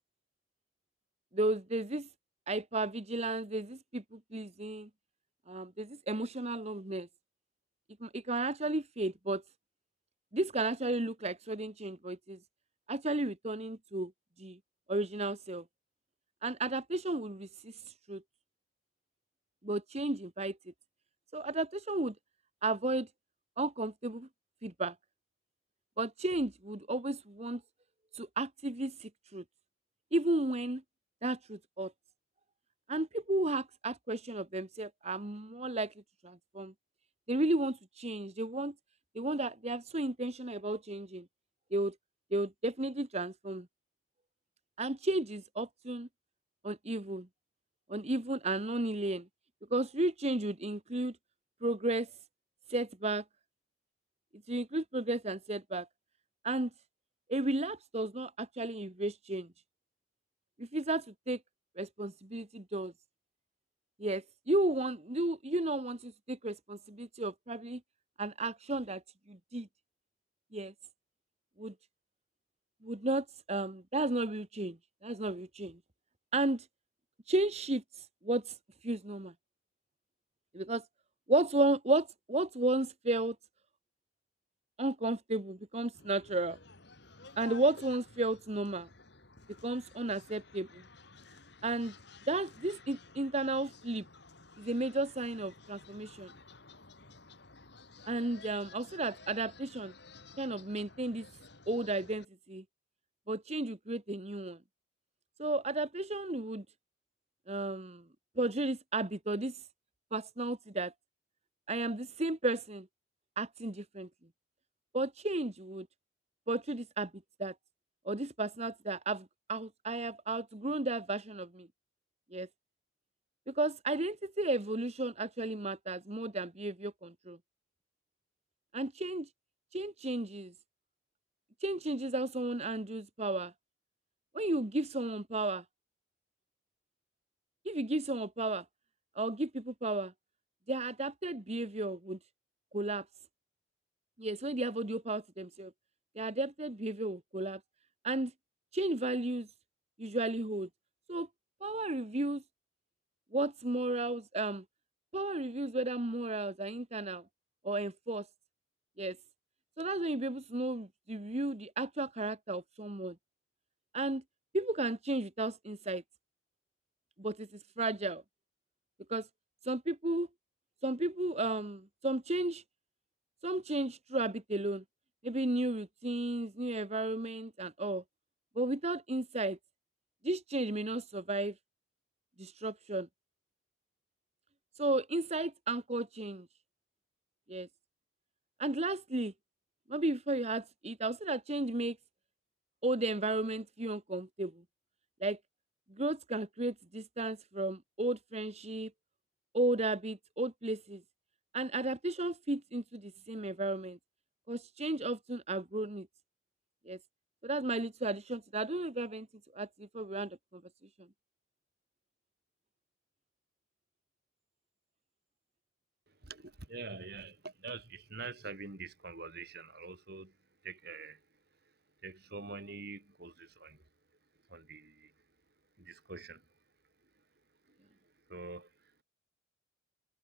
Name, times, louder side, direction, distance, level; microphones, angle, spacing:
voice 1, 1.3-2.1 2.5-4.9 5.5-7.1 8.0-9.4 10.3-12.4 12.9-14.1 14.4-14.6 14.9-15.6 16.4-18.2 19.6-20.6 21.3-22.1 22.6-23.1 23.6-24.3 24.6-24.9 26.0-27.6 28.1-29.4 30.1-30.8 31.2-31.9 32.9-35.9 36.2-36.7 37.3-38.7 39.1-41.2 41.7-41.9 42.3-43.7 44.8-46.1 46.6-47.3 47.9-49.3 49.7-51.1 51.6-52.1 52.7-53.2 54.5-55.9 56.4-56.7 57.3-59.5 60.6-61.4 61.8-62.9 64.0-67.8 68.2-69.0 69.3-69.7 70.5-70.7 71.6-71.7 72.8-74.8 75.0-75.8 76.3-76.7 77.3-79.3 80.5-80.9 81.3-83.3 84.8-86.6 87.4-88.9 89.6-90.8 91.6-91.9 92.3-94.0 94.6-96.3 98.1-99.9 100.4-101.3 101.7-102.6 103.3-104.6 105.4-106.6 107.5-108.0 108.4-109.7 110.1-110.9 111.7-112.9 113.4-114.1 114.9-115.9 116.5-117.1 117.4-117.5 118.0-121.7 122.3-122.5 123.5-127.4 128.7-129.3 129.7-130.5 131.6-133.5 134.3-135.6 137.6-138.6 139.1-140.1 140.7-142.2 142.7-143.0 144.2-145.7 146.2-147.6 148.0-148.3 148.7-149.5 150.0-150.7 151.1-151.3 151.6-152.4 153.3-154.6 155.1-157.2 157.6-158.3 159.0-159.2 159.8-163.1 163.9-164.2 164.5-166.0 167.2-168.2 169.1-169.3 169.6-170.3 170.8-172.6 173.4-174.8 175.2-178.0 178.5-179.6 180.2-181.5 182.4-183.1 184.7-186.5 187.5-187.7 188.6-189.3 189.9-192.0 192.8-194.5 195.2-195.4 195.9-198.9 199.5-201.0 201.5-204.0 204.5-206.1 206.9-207.0 207.4-209.3 209.5-210.6, right 2 dB, 30° right, 1.4 m, -33 dB
sound 1, 85.9-102.3, left 3 dB, 55° left, 3.2 m, -54 dB
voice 2, 216.2-220.3 220.6-221.2 222.0-223.8 224.5-225.1 225.8-226.4 228.3-228.7, right 3 dB, 50° right, 2.7 m, -45 dB
head